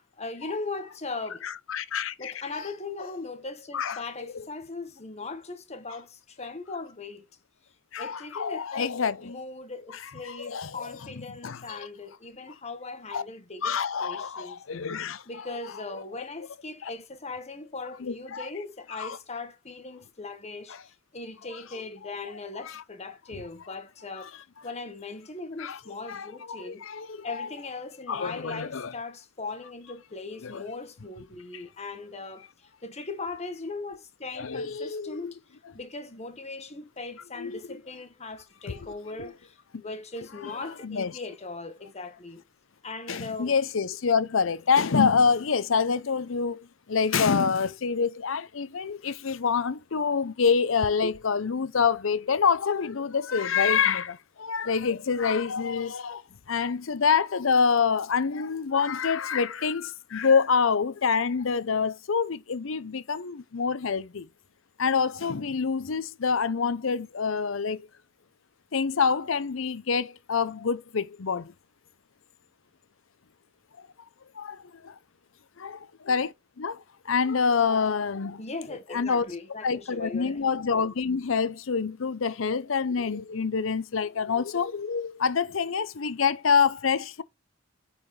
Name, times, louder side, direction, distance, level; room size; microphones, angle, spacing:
voice 1, 0.0-1.5 2.2-7.3 8.0-8.9 9.2-14.6 15.3-24.4 24.6-35.4 35.7-42.4 42.8-43.5 78.4-80.4, left 3 dB, 35° left, 1.3 m, -39 dB
voice 2, 1.4-2.7 3.7-4.0 4.3-4.5 7.9-9.3 9.9-10.9 11.4-11.9 13.1-13.2 13.6-15.7 16.8-16.9 18.0-18.5 19.0-19.2 20.7-20.8 22.6-22.8 24.2-24.3 25.6-25.8 26.1-27.5 28.1-28.9 30.4-30.6 34.4-35.3 37.4-37.6 38.7-38.8 39.2-39.3 40.4-41.1 43.1-56.2 56.5-64.3 64.8-67.9 68.7-71.5 74.3-74.9 75.6-78.4 78.7-79.3 79.6-87.2, left 5 dB, 70° left, 0.6 m, -27 dB
8.7 x 4.2 x 3.2 m
head